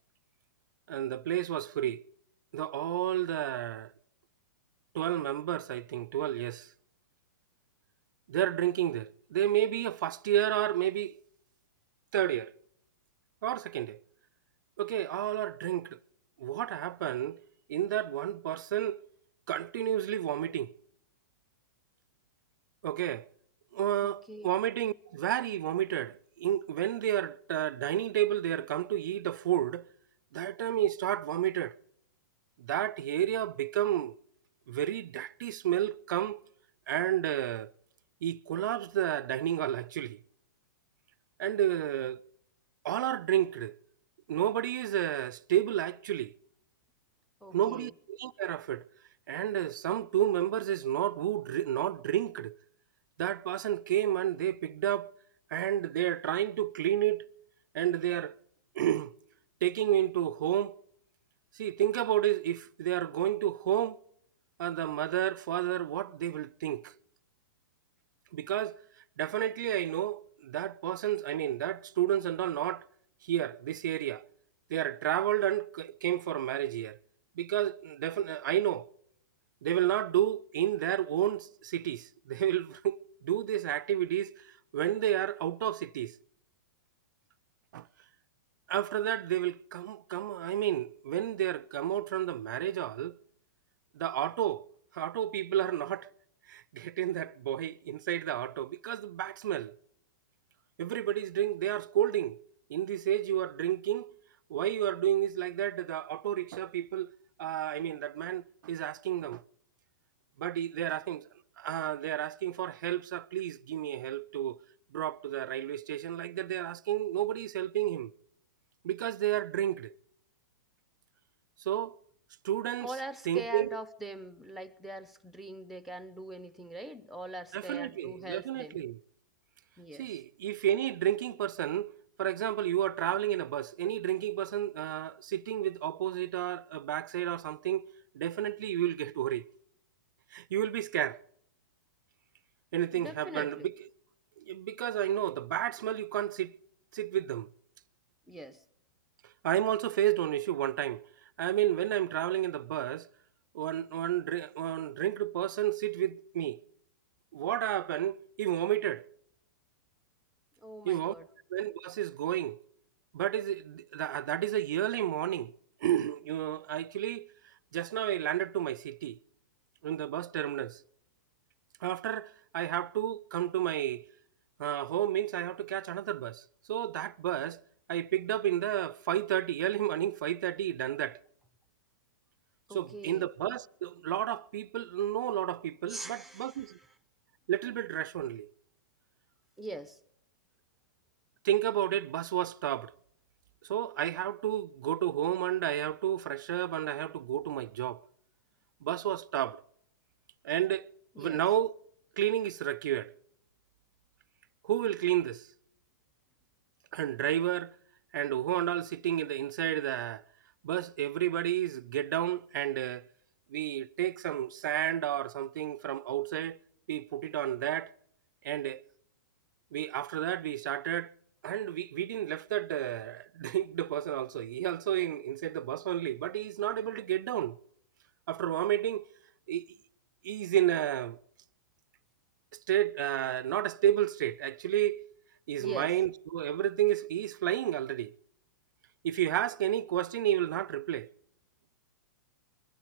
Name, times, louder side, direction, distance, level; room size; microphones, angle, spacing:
voice 1, 0.9-2.0 2.5-3.9 4.9-6.7 8.3-11.2 12.1-12.5 13.4-14.0 14.8-16.0 16.4-17.4 17.7-19.0 19.5-20.7 22.8-23.2 23.7-29.8 30.3-31.7 32.6-34.2 34.7-36.4 36.9-37.7 38.2-40.2 41.4-42.2 42.8-43.8 44.3-46.3 47.5-48.8 49.3-52.6 53.2-55.1 55.5-57.2 57.7-58.3 58.8-59.1 59.6-60.7 61.6-64.0 64.6-66.9 68.3-68.8 69.2-72.8 73.2-74.2 74.7-77.0 77.4-78.9 79.6-83.0 83.2-84.3 84.7-86.1 87.7-87.9 88.7-93.2 93.9-94.6 94.9-96.1 96.5-99.7 100.8-102.4 102.7-104.1 104.5-107.1 107.4-109.4 110.4-111.2 111.6-114.6 114.9-118.1 118.8-119.9 121.7-121.9 122.4-122.9 123.3-123.8 127.5-129.0 130.0-131.9 132.2-137.8 138.1-139.4 140.3-141.2 142.7-143.7 144.4-146.5 146.9-147.5 149.4-151.0 151.4-153.1 153.5-156.6 157.3-159.0 160.8-161.1 161.5-162.6 163.1-165.5 165.8-167.3 167.7-169.2 169.8-170.8 171.8-174.0 174.6-176.4 176.7-177.6 177.9-181.2 182.7-186.8 187.5-188.5 191.4-192.9 193.6-198.0 198.8-199.6 200.4-200.9 201.2-201.7 202.2-203.1 204.6-205.5 206.9-207.7 208.1-210.2 210.6-213.0 213.5-216.6 216.9-217.9 218.4-218.8 219.7-221.1 221.4-227.6 228.3-229.1 229.5-229.6 230.2-231.2 232.7-235.0 235.5-238.1 239.0-241.1, right 12 dB, 70° right, 0.5 m, -31 dB
voice 2, 24.0-24.5 47.4-47.9 122.8-128.8 129.8-130.2 142.9-143.7 148.3-148.6 160.6-161.3 182.7-183.3 185.9-186.9 189.6-190.0 201.1-201.4 235.6-235.9, right 2 dB, ahead, 0.8 m, -43 dB
21.0 x 12.5 x 5.1 m
hypercardioid pair, 125°, 11 cm